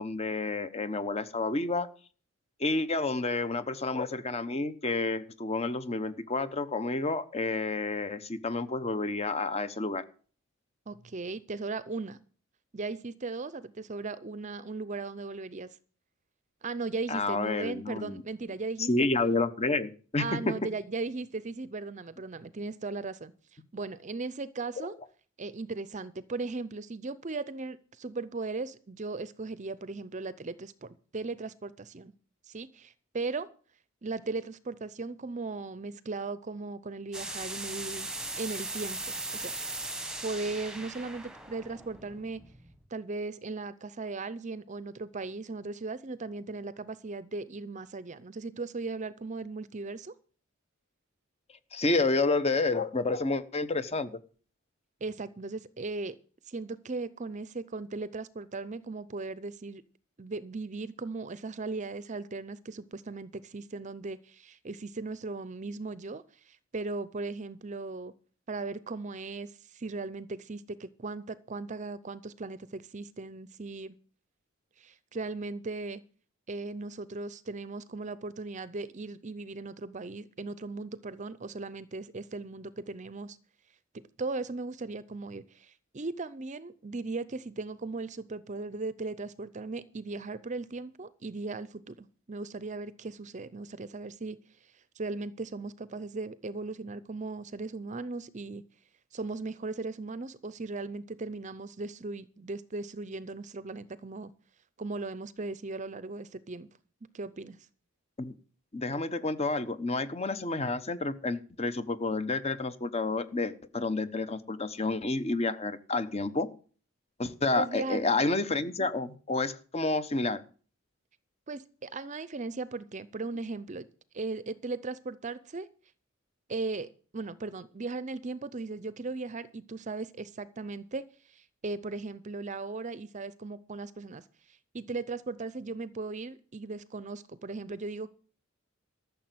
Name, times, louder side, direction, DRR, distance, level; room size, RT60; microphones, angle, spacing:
voice 1, 0.0-1.9 2.6-10.0 17.1-18.2 18.9-20.5 51.7-54.2 108.2-108.3 108.7-116.5 117.2-120.4, left 3 dB, 30° left, 13 dB, 1.0 m, -30 dB
voice 2, 10.9-12.2 12.7-15.7 16.6-18.9 20.2-23.3 23.7-24.9 25.4-32.1 32.5-33.5 34.0-38.1 38.4-39.5 40.2-42.4 42.9-50.1 55.0-56.2 56.5-59.8 60.2-68.1 68.5-74.0 74.8-76.0 76.5-83.4 84.2-94.4 95.0-98.6 99.1-104.3 104.8-106.7 107.1-107.6 117.6-118.1 121.5-123.9 124.1-125.7 126.5-138.1, right 3 dB, 35° right, 16 dB, 0.6 m, -37 dB
sound 1, 37.1-42.8, right 2 dB, 5° right, 1.3 m, -39 dB
13.5 x 6.9 x 7.7 m, 0.41 s
head